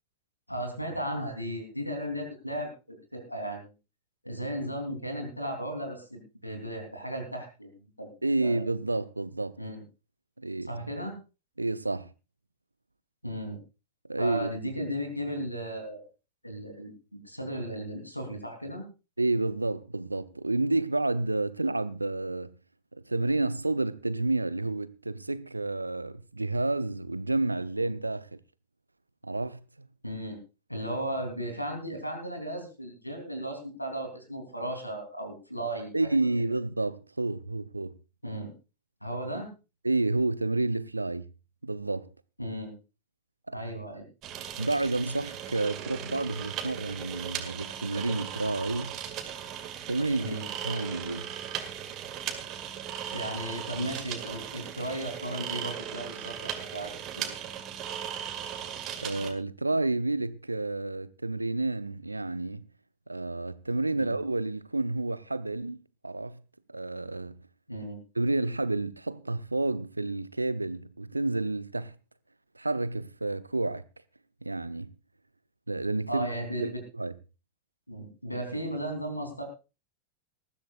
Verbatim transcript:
اه سمعت عنها دي دي تقريبا اللي هي بتتلعب بتبقى يعني زي نظام كأنك بتلعب عقلة بس ب- ب- بحاجة لتحت يعني انت ايه بت... بالضبط بالضبط. مم. صح ايه. كده؟ ايه صح. مم. ايه. فدي كده دي بتجيب ال- ال- الصدر ال- ال- السفلي صح كده؟ ايه بالضبط بالضبط. ويمديك بعد تلعب آه، تمرين الصدر التجميع اللي هو تمسك آه، في جهاز وتجمع اللين داخل. عرفت؟ مم. اللي هو ب- في عندي في عندنا جهاز في الجيم اللي هو اسمه بتاع دوت اسمه فراشة أو فلاي حاجة زي اي كده. بالضبط. هو هو هو. مم. هو ده؟ اي هو تمرين الفلاي. بالضبط. مم. أيوه أيوه. بعد مسكت شوي ثابت مسوي التمرين الدفاعي. تمرين مم. دفاعي. يعني طب ماشي التراي أتمرن بيه برضه التراي بتاعتك ولا عادي؟ آه، التراي يبيلك آه، تمرينين يعني. آه، التمرين مم. الأول اللي يكون هو حبل. عرفت؟ آه، مم. تمرين الحبل تحطه فوق في الكيبل وتنزل تحت تحرك في كوعك يعني. ل- لأنك اه تبي يعني ب- ب- تراي. بيبقى فيه بدل نظام مسطرة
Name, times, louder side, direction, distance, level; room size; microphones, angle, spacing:
voice 1, 0.5-3.7 4.2-7.7 8.0-8.1 8.4-8.6 9.6-9.8 10.6-11.1 13.2-13.6 14.2-16.1 16.4-18.8 30.0-30.4 30.7-36.1 38.2-38.5 39.0-39.5 42.4-42.7 43.5-44.0 50.2-50.5 53.1-57.3 63.9-64.2 67.7-68.0 76.1-76.8 77.9-79.4, right 1 dB, 90° left, 3.5 m, -35 dB
voice 2, 8.2-9.6 10.4-10.8 11.6-12.1 14.1-14.5 19.2-22.6 23.1-28.3 29.2-29.9 35.9-37.9 39.8-41.3 41.6-42.1 43.5-43.6 44.6-49.0 49.9-50.3 50.6-51.3 59.0-62.6 63.1-65.8 66.0-66.4 66.7-67.5 68.2-71.9 72.5-73.8 74.4-74.9 75.7-76.3 76.6-77.1, right 2 dB, 85° right, 0.6 m, -30 dB
sound 1, 44.2-59.3, right 9 dB, 35° right, 2.2 m, -38 dB
19.5 x 14.0 x 2.5 m
figure-of-eight pair, 90°, 0 cm